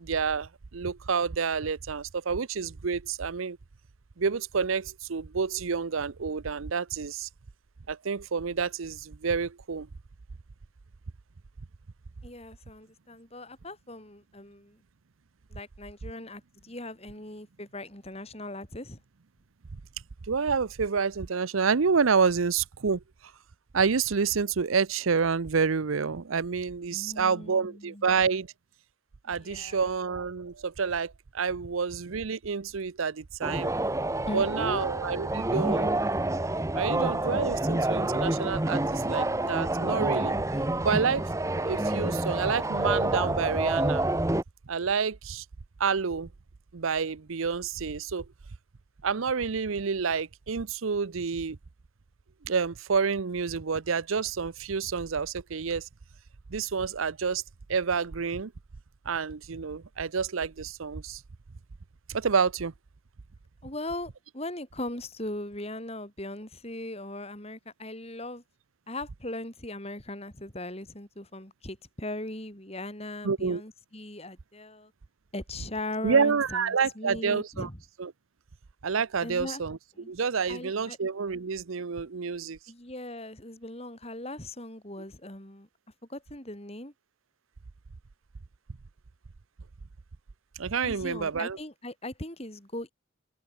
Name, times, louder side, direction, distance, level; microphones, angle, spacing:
voice 1, 0.0-3.6 4.2-7.3 7.9-9.9 20.3-23.0 23.7-28.5 29.3-33.7 34.3-36.0 36.7-40.3 40.8-41.3 41.6-44.1 44.7-45.4 45.8-46.3 46.7-48.2 49.0-51.6 52.4-55.9 56.5-57.4 57.7-58.5 59.1-61.2 62.1-62.7 73.2-73.6 76.0-77.7 78.0-78.1 78.8-79.8 80.1-82.6 90.6-91.6, right 5 dB, 85° right, 0.7 m, -28 dB
voice 2, 12.2-14.8 15.5-19.0 26.9-28.2 29.3-29.9 34.3-34.8 35.3-35.4 63.6-68.4 68.9-74.9 75.3-77.8 79.2-79.6 79.9-80.1 80.5-81.0 82.7-85.7 86.1-86.9 90.8-92.9, left 1 dB, 30° left, 5.9 m, -39 dB
sound 1, 33.4-44.4, right 2 dB, 15° right, 0.7 m, -28 dB
head